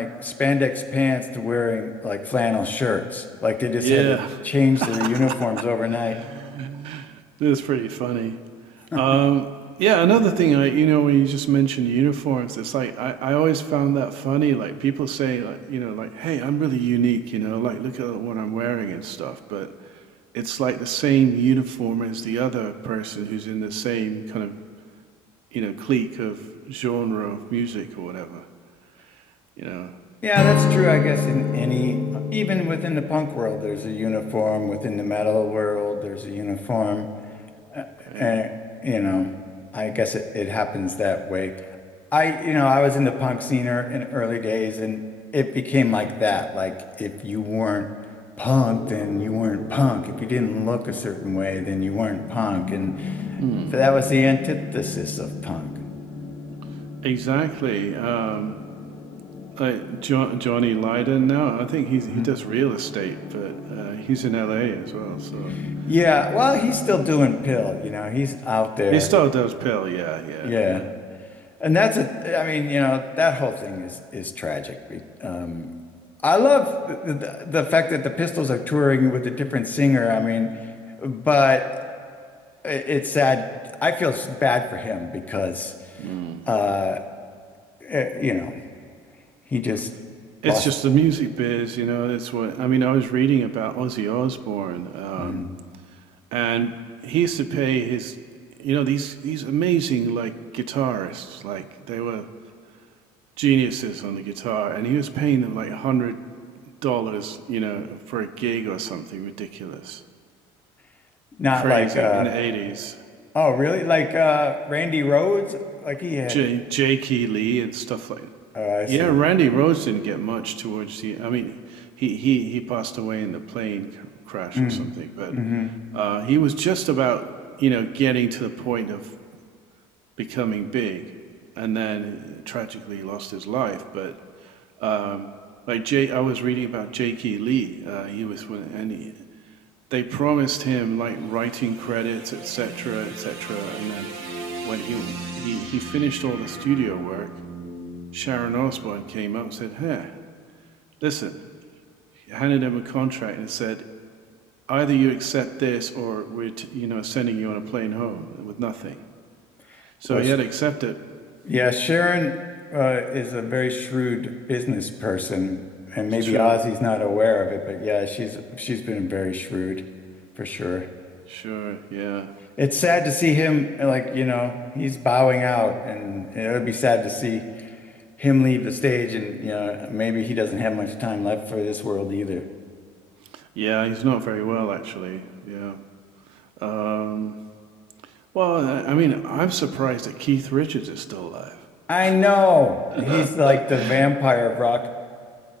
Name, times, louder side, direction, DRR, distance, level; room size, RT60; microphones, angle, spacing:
voice 1, 0.0-4.2 4.4-6.2 8.9-9.0 30.2-37.1 37.7-37.9 38.2-38.5 38.8-39.3 39.7-41.5 42.1-45.0 45.3-46.7 47.0-47.9 48.4-53.4 53.7-55.7 62.1-62.3 65.5-69.1 70.4-70.8 71.6-75.7 76.2-80.5 81.0-81.6 82.6-83.4 83.8-86.1 86.5-87.0 87.8-88.5 89.5-89.9 90.5-90.7 95.1-95.6 111.4-112.3 113.3-116.4 118.5-119.1 124.5-124.9 125.3-125.7 160.1-160.3 161.4-162.3 162.7-165.6 165.9-169.8 170.4-170.9 172.6-177.7 178.2-182.4 191.9-194.9, left 4 dB, 15° left, 7 dB, 0.3 m, -23 dB
voice 2, 3.8-4.4 4.7-5.3 6.1-8.4 8.9-9.5 9.8-19.9 20.3-24.6 25.5-26.4 26.7-28.5 29.6-30.0 38.1-38.4 53.4-53.8 57.0-58.6 59.6-65.6 65.8-65.9 68.9-70.8 86.0-86.5 90.4-95.4 96.3-96.7 97.0-98.2 98.6-102.3 103.4-106.2 106.8-110.0 111.5-113.0 116.3-118.3 118.6-125.3 125.9-127.2 127.6-129.0 130.2-131.0 131.6-134.1 134.8-135.3 135.7-139.1 139.9-144.1 144.6-147.3 148.1-150.2 151.0-151.4 152.3-153.8 154.7-159.0 160.0-160.9 166.2-166.6 171.3-172.3 183.3-185.8 186.6-187.4 188.3-191.6 192.0-192.1 192.9-194.0, right 9 dB, 60° right, 11 dB, 0.4 m, -24 dB
Strum, 30.4-35.7, left 7 dB, 55° left, 0.6 m, -25 dB
sound 1, 48.6-67.9, left 4 dB, 75° left, 1.4 m, -36 dB
sound 2, 140.7-149.1, right 2 dB, 80° right, 1.8 m, -37 dB
17.5 x 7.7 x 2.6 m, 2.1 s
cardioid pair, 170°, 11 cm